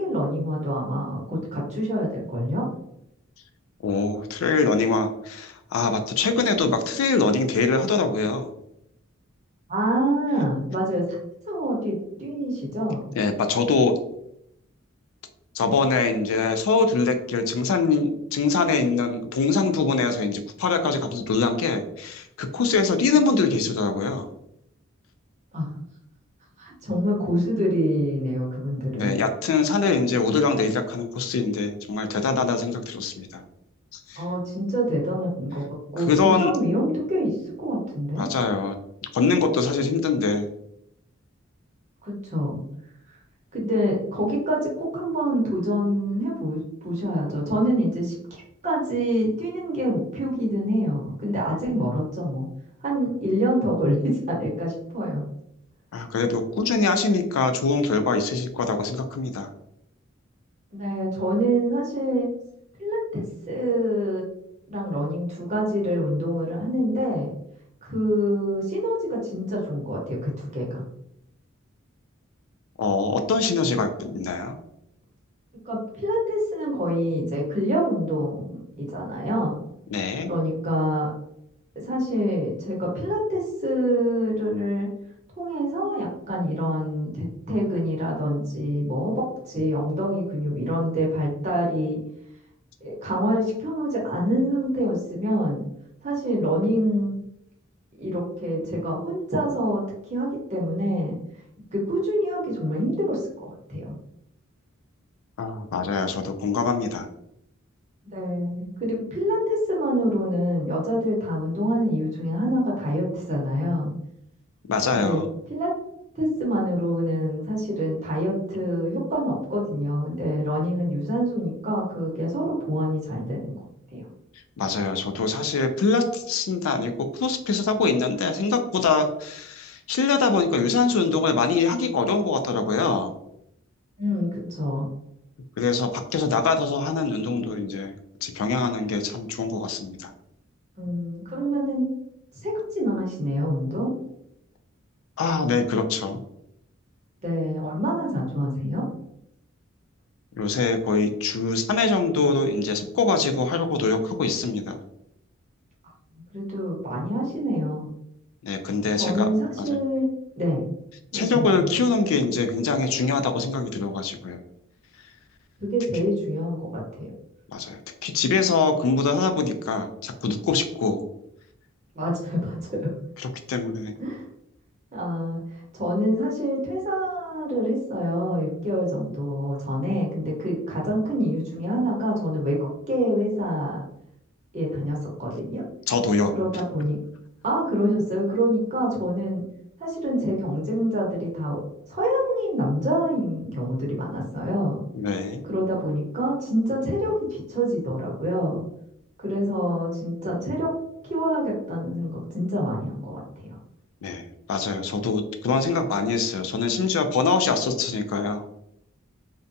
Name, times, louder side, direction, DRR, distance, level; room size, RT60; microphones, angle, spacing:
voice 1, 0.0-2.6 9.7-11.2 11.5-13.0 25.5-25.8 26.6-29.1 34.2-35.6 35.9-38.3 42.0-42.6 43.5-52.4 52.8-55.3 60.7-62.3 62.8-64.2 64.7-67.3 67.8-70.8 75.6-79.6 80.3-81.1 81.8-84.9 85.4-92.0 92.8-95.6 96.0-97.1 98.0-99.8 100.1-101.1 101.7-103.9 108.1-113.9 114.9-115.2 115.5-115.7 116.2-123.5 123.9-124.0 134.0-134.9 140.8-141.8 142.4-143.9 147.2-148.8 156.3-157.9 158.9-160.1 160.4-160.6 161.1-161.7 165.6-167.1 171.9-172.9 174.0-174.2 174.9-175.4 175.7-183.8 184.5-185.6 186.3-187.0 187.4-189.4 189.8-191.6 191.9-194.8 195.4-198.6 199.2-200.7 201.0-203.2, equal, 35° right, -3 dB, 0.8 m, -26 dB
voice 2, 3.8-8.5 13.2-14.0 15.5-24.3 28.9-33.4 34.1-34.2 36.0-36.5 38.2-38.8 39.1-40.5 55.9-59.5 72.8-74.6 79.9-80.3 105.4-107.1 114.7-115.2 124.6-133.1 135.6-137.9 138.2-140.1 145.2-146.2 150.4-154.8 158.4-159.3 159.6-159.8 161.1-164.4 167.5-171.0 173.5-173.9 185.9-186.3 194.9-195.4 204.0-204.2 204.5-208.4, left 4 dB, 80° left, 8 dB, 0.3 m, -23 dB
2.5 x 2.2 x 2.6 m, 0.76 s
head